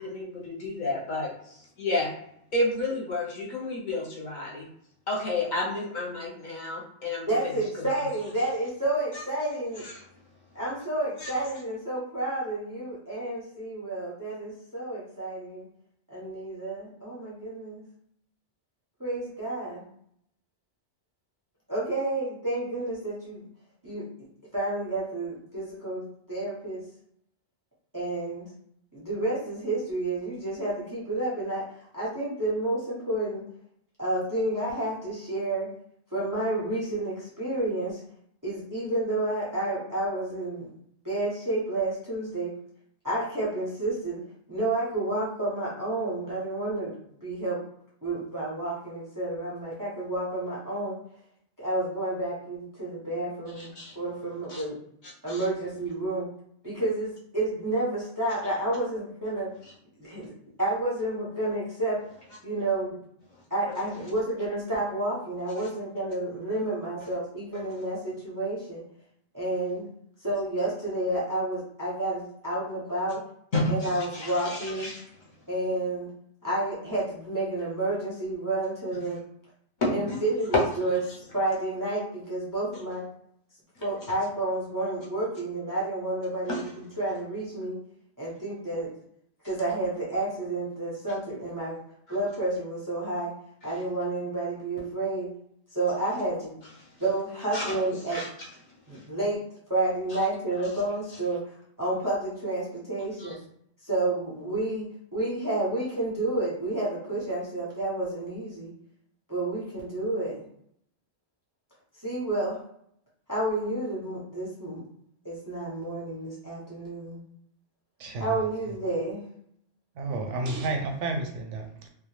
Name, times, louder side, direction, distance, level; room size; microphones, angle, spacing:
voice 1, 0.0-2.1 2.5-4.6 5.1-7.9 9.1-9.2 9.8-10.0 11.2-11.3 53.6-53.9 54.5-54.6 55.3-55.4 59.6-59.7 65.6-65.7 67.5-67.6 73.5-75.0 78.9-79.0 79.8-80.2 80.5-80.6 86.5-86.6 97.5-97.8 98.1-98.5 103.2-103.3, left 2 dB, 50° left, 0.7 m, -31 dB
voice 2, 7.3-9.8 10.5-15.7 16.1-17.8 19.0-19.8 21.7-23.4 23.8-24.1 24.5-26.9 27.9-28.5 28.9-31.7 31.9-33.5 34.0-35.7 36.1-38.0 38.4-40.6 41.0-42.5 43.0-44.2 44.5-46.9 47.2-47.6 48.0-51.0 51.6-53.7 54.0-54.8 55.2-56.3 56.6-59.5 60.0-60.3 60.6-62.0 62.4-63.0 63.5-68.8 69.3-69.9 70.2-73.2 73.7-74.9 75.5-76.1 76.4-79.2 79.9-81.0 81.3-83.0 83.8-87.8 88.2-88.9 89.4-91.8 92.1-93.3 93.6-95.3 95.7-96.6 97.0-98.2 98.9-99.4 99.7-101.4 101.8-103.4 103.9-108.7 109.3-110.4 112.0-112.6 113.3-114.8 115.2-117.2 118.2-119.2, right 2 dB, 25° right, 0.5 m, -30 dB
voice 3, 118.0-118.4 118.7-118.8 119.9-121.9, right 2 dB, 85° right, 0.9 m, -31 dB
2.2 x 2.0 x 3.0 m
omnidirectional pair, 1.2 m